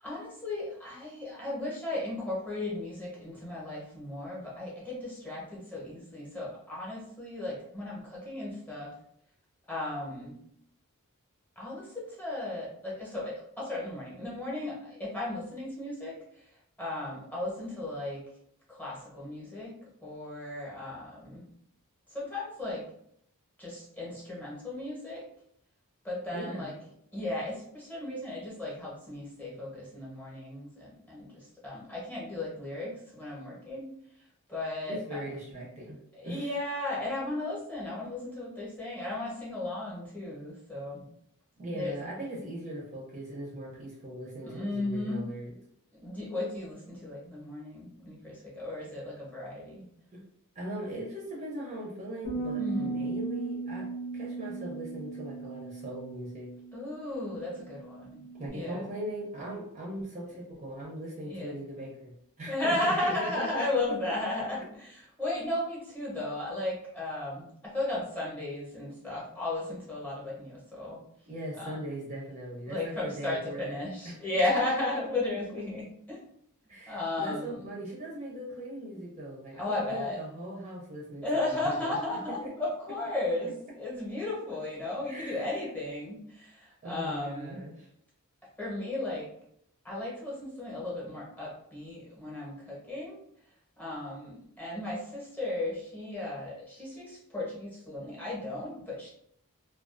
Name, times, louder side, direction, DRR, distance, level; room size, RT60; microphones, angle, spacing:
voice 1, 0.0-8.9 9.7-10.3 11.6-16.1 16.8-18.2 18.7-19.7 20.0-21.4 22.1-22.8 23.6-25.2 26.0-26.7 27.1-33.9 34.5-35.2 36.1-41.0 41.7-42.0 44.4-45.2 46.0-49.8 52.6-53.0 56.7-58.2 58.5-58.8 61.2-61.5 62.5-71.0 71.6-71.8 72.7-76.2 76.9-77.6 79.6-80.2 81.2-87.6 88.6-89.3 89.8-93.2 93.8-99.1, left 2 dB, 10° left, -6 dB, 0.8 m, -35 dB
voice 2, 26.3-26.8 34.9-36.5 41.6-45.5 50.1-50.2 50.6-53.9 54.1-56.5 58.4-62.1 62.4-64.5 71.3-74.2 75.6-75.7 76.7-82.0 82.4-82.5 85.1-85.6 86.8-87.9, right 1 dB, 30° right, -4 dB, 0.5 m, -40 dB
sound 1, 52.2-58.5, right 3 dB, 70° left, 0.8 m, -37 dB
2.3 x 2.3 x 2.4 m, 0.70 s
head